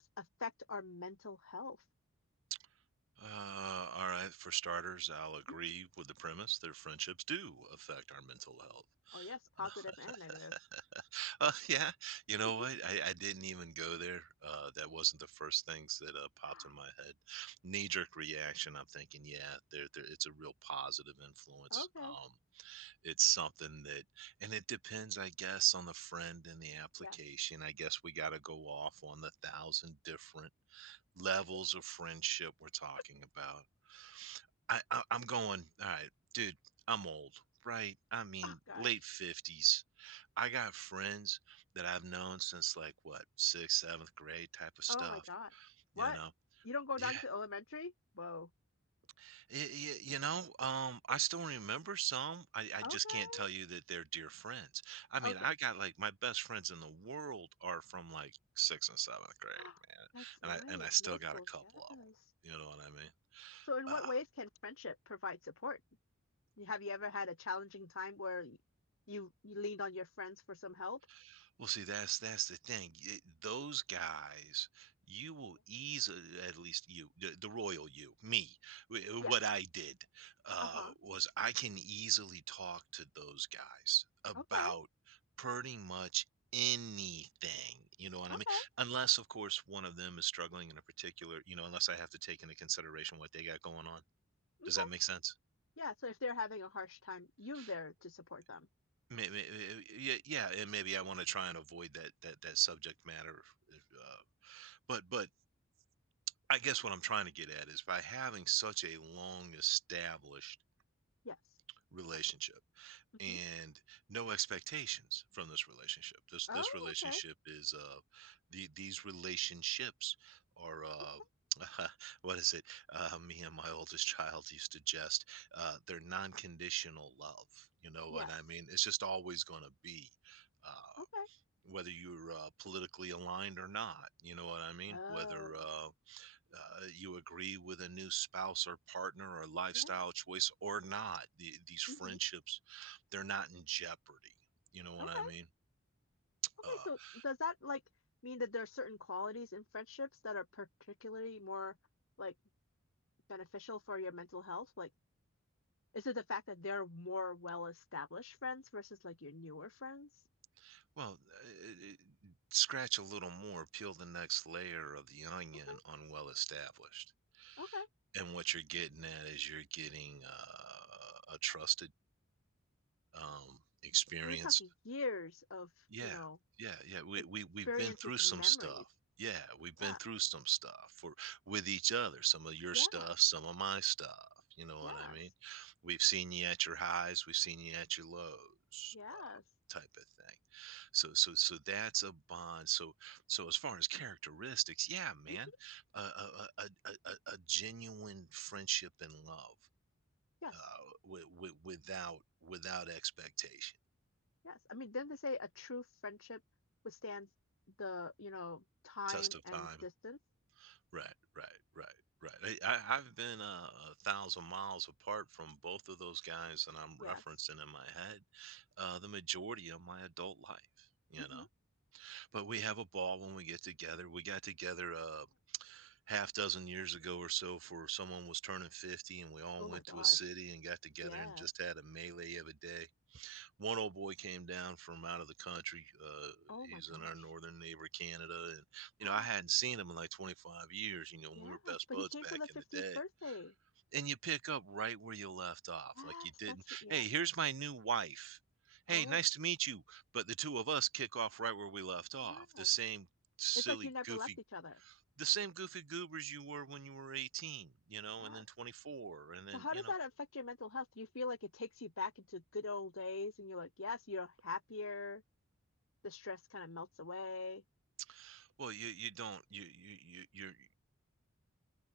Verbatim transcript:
affect our mental health? Uh, all right, for starters, I'll agree with the premise that friendships do affect our mental health. Oh, yes, positive and negative. Uh, yeah, you know what? I, I didn't even go there. Uh, that wasn't the first things that uh, popped in my head. Knee jerk reaction. I'm thinking, yeah, there, there, it's a real positive influence. Okay. Um, it's something that, and it depends, I guess, on the friend and the Yes. application. I guess we got to go off on the thousand different levels of friendship we're talking about. I, I I'm going, all right, dude, I'm old, right? I Oh, mean, God. late fifties. I got friends that I've known since like what, sixth, seventh grade type of Oh my stuff, god. you What? know? You don't go down Yeah, to elementary? Whoa. y- y- you know, um, I still remember some. I, I just can't Okay. tell you that they're dear friends. I mean, I Okay. got like my best friends in the world are from like sixth and seventh grade, man, That's and I and I nice. still Middle got a school, couple of them. yes. You know what I mean? So in what Uh, ways can friendship provide support? Y- Have you ever had a challenging time where y- you you leaned on your friends for some help? Well, see, that's that's the thing. Y- Those guys, you will easily, at least you, the, the royal you, me. w- What Yes. I did uh, Uh-huh. was I can easily talk to those guys Okay. about pretty much anything. You know what I mean? Okay. Unless, of course, one of them is struggling in a particular. You know, unless I have to take into consideration what they got going on. Does that Okay. make sense? Yeah, so if they're having a harsh time, you're there to support them. May may eh, yeah, yeah, and maybe I wanna try and avoid that that that subject matter, if, uh, but but I guess what I'm trying to get at is by having such a long established Yes. relationship Mhm. and no expectations from this relationship. This this Oh, okay. relationship is, uh, the these relationships are, uh, Okay. what is it? Uh, me and my oldest child used to jest, uh, they're non-conditional love, you know what I Yes. mean? It's just always gonna be, uh, Okay. whether you're, uh, politically aligned or not, you know what I mean? Whether, Oh, uh uh, you agree with a new spouse or partner or lifestyle yes. choice or not, the, these Mhm. friendships, they're not in jeopardy. You know what I Okay. mean? Okay, Uh, so does that like mean that there are certain qualities in friendships that are particularly more like beneficial for your mental health? Like, is it the fact that they're more well-established friends versus like your newer friends? well, uh, scratch a little more, peel the next layer of the Okay. onion on well established. Okay. And what you're getting at is you're getting uh, a trusted, um, So we're experienced. talking years of, you Yeah, know, yeah, yeah. We we we've been experiences through and some memories. stuff. Yeah, we've been Yeah. through some stuff for with each other. Some of your stuff, Yes. some of my stuff. You know what I mean? Yes. We've seen you at your highs, we've seen you at your lows, uh, Yes. type of thing. So so so that's a bond. So so as far as characteristics, yeah, man, Mhm. a a a a, a a genuine friendship and love, Yes. uh, with, with, without without expectation. Yes. I mean, didn't they say a true friendship withstands the, you know, Test time of and time. distance? Right, right, right, right. I, I, I've been uh, a thousand miles apart from both of those guys that I'm Yes. referencing in my head, uh, the majority of my adult life, you know. Mhm. But we have a ball when we get together. We got together a half dozen years ago or so for someone was turning fifty, and we all Oh my went to a gosh. city and got together and Yes. just had a melee of a day. One old boy came down from out of the country. Uh, Oh my he's in our gosh. northern neighbor, Canada, and you know I hadn't seen him in like twenty-five years. You know, we were Yes, best but he buds came for back the in the fiftieth day. birthday. And you pick up right where you left off, like you Yes, didn't. that's Hey, yes. here's my new wife. Hey, Oh, nice to meet you. But the two of us kick off right where we left off. The yes. same It's like you silly, never left goofy each other. the same goofy goobers you were when you were eighteen, you know, and then Yes. twenty-four, and So then, how you does know, that affect your mental health? Do you feel like it takes you back into good old days and you're like, yes, you're happier, the stress kind of melts away? well, you you don't you you you you're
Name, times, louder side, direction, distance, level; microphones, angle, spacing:
voice 1, 0.0-1.8 9.1-10.5 16.5-16.7 21.7-22.1 27.0-27.2 38.4-38.9 44.9-45.5 46.0-46.2 46.6-48.5 52.8-53.5 55.2-55.5 59.6-59.8 60.1-60.9 61.3-62.2 63.7-65.8 66.6-68.6 69.1-71.0 79.2-79.3 80.6-80.9 84.5-84.8 88.3-88.7 94.6-94.9 95.8-98.7 111.2-111.4 113.3-113.4 116.5-117.2 128.1-128.3 131.0-131.3 134.9-135.6 139.7-139.9 141.9-142.2 145.0-145.3 146.7-147.0 147.2-147.8 148.2-150.7 151.0-151.8 152.2-152.3 153.3-154.9 155.9-160.1 165.7-165.8 167.6-167.9 174.2-174.5 174.9-175.7 176.0-176.4 177.7-178.0 178.2-178.7 179.8-180.0 182.7-183.1 184.8-185.2 188.9-189.4 195.3-195.4 200.4-200.6 204.4-206.4 206.8-207.3 207.8-210.2 217.0-217.2 221.2-221.5 229.6-230.1 231.0-231.5 236.5-237.1 239.0-239.3 241.4-243.5 246.0-247.0 248.9-249.2 252.2-252.7 253.7-254.8 258.2-258.4 259.5-265.2 266.0-267.6, left 4 dB, 90° left, 2.0 m, -42 dB
voice 2, 3.2-22.3 22.6-33.6 33.9-36.6 36.9-45.2 45.5-46.3 47.0-47.2 49.2-62.0 62.4-64.1 71.1-84.9 85.4-86.2 86.5-94.0 94.6-95.3 97.5-97.7 99.1-105.3 106.5-110.6 111.9-121.2 121.5-131.0 131.7-144.2 144.7-145.4 146.6-147.2 160.6-167.1 167.4-167.8 168.1-171.9 173.1-174.6 175.9-176.3 176.6-178.9 179.2-184.3 184.6-189.3 189.7-199.5 200.5-203.7 209.1-209.8 210.6-211.9 212.2-220.9 221.1-221.5 221.9-242.4 242.7-243.0 243.3-243.4 243.9-248.4 248.7-253.1 253.4-254.4 254.8-259.9 268.1-270.6, right 10 dB, 70° right, 0.8 m, -40 dB
head